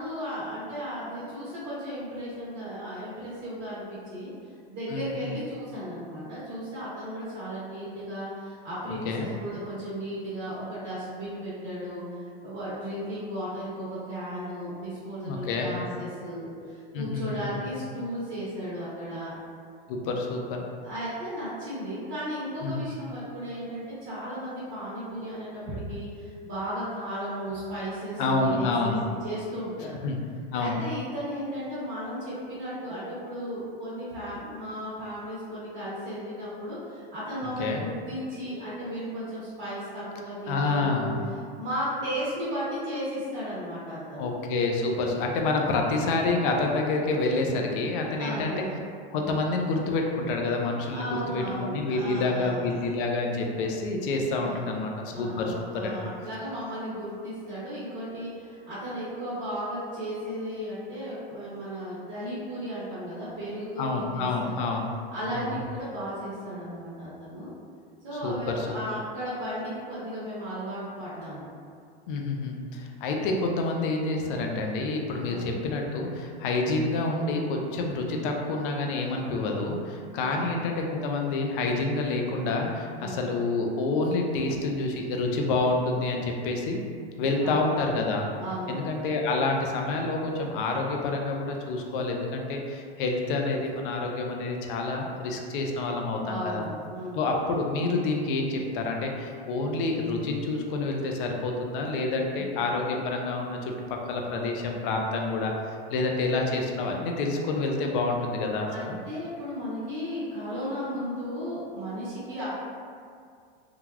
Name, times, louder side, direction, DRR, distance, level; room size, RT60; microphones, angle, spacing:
voice 1, 0.0-4.3 4.7-19.4 20.8-29.0 29.2-30.0 30.6-41.1 41.5-44.3 48.1-48.7 50.9-52.8 54.4-54.8 55.1-64.5 65.1-67.5 68.0-71.5 75.3-75.5 80.2-80.6 83.0-83.2 87.4-87.7 88.4-89.0 96.2-97.2 102.4-102.5 108.6-112.5, equal, 35° right, -10 dB, 1.0 m, -35 dB
voice 2, 4.9-5.3 9.0-9.3 15.2-15.7 16.9-17.7 19.9-20.6 22.6-22.8 28.2-29.0 30.0-30.2 30.5-30.8 37.4-37.8 40.5-41.1 44.2-48.7 49.1-55.9 63.8-64.9 65.3-65.6 68.2-68.8 72.1-86.8 87.2-88.3 88.7-96.6 97.1-109.0, left 3 dB, 55° left, 1 dB, 0.5 m, -28 dB
3.2 x 2.3 x 2.3 m, 2.2 s
hypercardioid pair, 130°, 31 cm